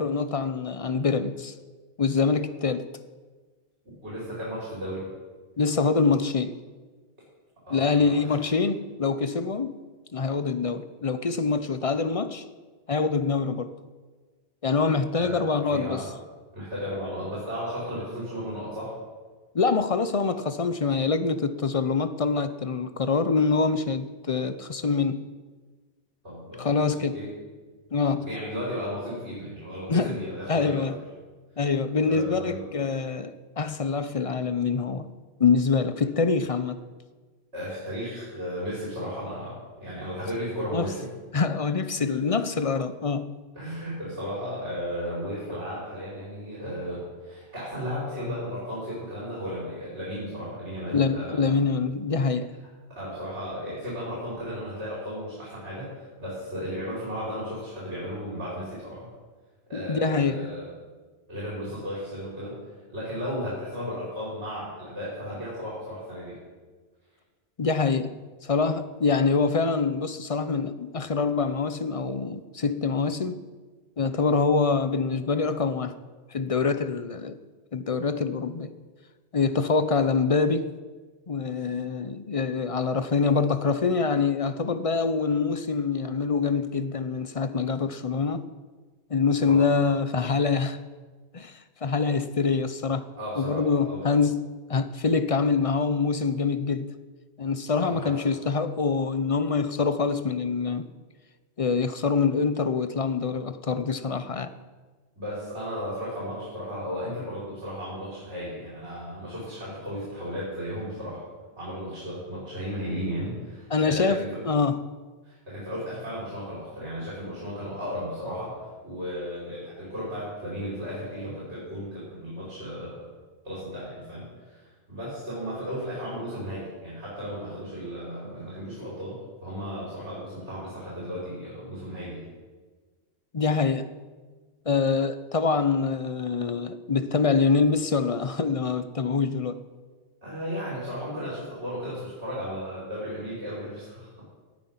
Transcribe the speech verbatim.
نقطة عن عن بيراميدز والزمالك التالت. ولسه كام ماتش في الدوري؟ لسه فاضل ماتشين. اه الأهلي ليه ماتشين، لو كسبهم هياخد الدوري، لو كسب ماتش وتعادل ماتش هياخد الدوري برضه. يعني هو محتاج أربع نقط هي بس. محتاجه اربع نقط بس، اه عشان خاطر ما يتخصمش منه نقط، صح؟ لا، ما خلاص هو ما اتخصمش، ما هي لجنة التظلمات طلعت القرار إن هو مش هيتخصم منه. طب خلاص كده. اوكي. اوكي اه. يعني دلوقتي بقى المصير في ايده، يعني هو لو كسب يبقى ياخد الدوري. ايوه، ايوه. بالنسبة لك آه آه، أحسن لاعب في العالم مين هو؟ بالنسبة لك في التاريخ عامة. آه، في التاريخ آه، ميسي بصراحه. انا يعني لو هتقولي في كوره هو ميسي. نفس اه نفس ال... نفس الآراء. اه. بصراحه آه، وفي العالم حاليا يعني آه، كاحسن لاعب، سيبك بقى من الارقام وسيبك من الكلام ده، هو لم- لامين بصراحه، لامين يامال. لا، لامين يامال دي حقيقة. انا بصراحه يعني سيبك بقى من الارقام كده، لان هتلاقي ارقامه مش احسن حاجه. بس اللي بيعمله في الملعب ده انا ما شفتش حد بيعمله من بعد ميسي بصراحه. دي حقيقة. آه غير انه لسه صغير في السن وكده. لكن لو هتحسبها بالارقام مع الاداء فهديها صلاح بصراحه السنه دي. دي حقيقة. صلاح يعني هو فعلا، بص صلاح من آخر أربع مواسم أو ست مواسم يعتبر هو بالنسبة لي رقم واحد في الدوريات ال... في الدوريات الأوروبية. يتفوق على مبابي وعلى رافينيا. برضك رافينيا يعني يعتبر ده أول موسم يعمله جامد جدا من ساعة ما جاب برشلونة. الموسم اه ده في حالة في حالة هستيرية الصراحة. اه بصراحه وبرضه اه هانز فيليك عامل معاهم موسم جامد جدا. يعني الصراحة ما كانش يستحقوا إن هم يخسروا خالص من ال... يخسروا من الإنتر ويطلعوا من دوري الأبطال دي صراحة يعني. بس انا اتفرجت على الماتش بصراحه، هو انتر برضه بصراحه عملوا ماتش هايل، يعني انا ما شفتش حد قوي في التحولات زيهم بصراحه. عملوا ماتش ماتشين هايلين يعني. أنا آه شايف لكن في آه لكن في الاول وفي الاخر فعلا برشلونه كانوا اخطر، يعني انا شايف ان برشلونه كانوا اقرب بصراحه. والكره بتاعت لامين اللي في الاخر دي لو كانت جت جون كان الماتش آه، خلاص انتهى يعني، فاهم؟ بس هم في الاول وفي الاخر عملوا موسم هايل، يعني حتى لو ما اخدوش ال- ما ما كملوش في الابطال فهم بصراحه الموسم بتاعهم لسه لحد دلوقتي آه، موسم هايل يعني. دي حقيقة. آه طبعا. آه بتتابع ليونيل ميسي ولا ولا ما بتتابعوش دلوقتي؟ آه يعني بصراحه ممكن اشوف اخباره كده، بس مش هتفرج على الدوري الامريكي قوي يعني بصراحه.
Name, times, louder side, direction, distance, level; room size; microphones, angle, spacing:
voice 1, 0.0-1.5 2.0-2.9 5.6-6.6 7.7-9.8 10.1-12.4 12.9-13.7 14.6-16.0 19.5-25.2 26.6-27.2 27.9-28.2 29.9-30.2 30.5-31.0 31.6-35.1 35.4-36.8 40.7-40.9 41.3-43.4 50.9-52.5 59.7-60.5 67.6-73.4 74.0-75.9 76.3-77.4 77.7-78.7 79.3-80.7 81.3-88.5 89.1-90.8 91.3-93.1 93.4-96.9 97.4-100.9 101.6-104.5 113.7-114.8 133.3-133.9 134.7-139.6, left 4 dB, 35° left, 0.6 m, -25 dB
voice 2, 4.0-5.1 7.7-8.2 15.2-16.1 16.5-18.9 26.2-27.3 28.2-30.9 32.0-32.7 37.5-41.0 43.6-51.6 52.9-59.1 59.7-60.7 61.3-62.5 62.9-66.4 89.5-89.6 91.8-92.0 93.2-94.0 97.8-98.2 105.2-111.2 111.6-114.4 115.2-123.0 123.4-132.3 140.2-144.2, equal, 65° right, 5.6 m, -35 dB
18.0 x 9.5 x 5.7 m
omnidirectional pair, 1.2 m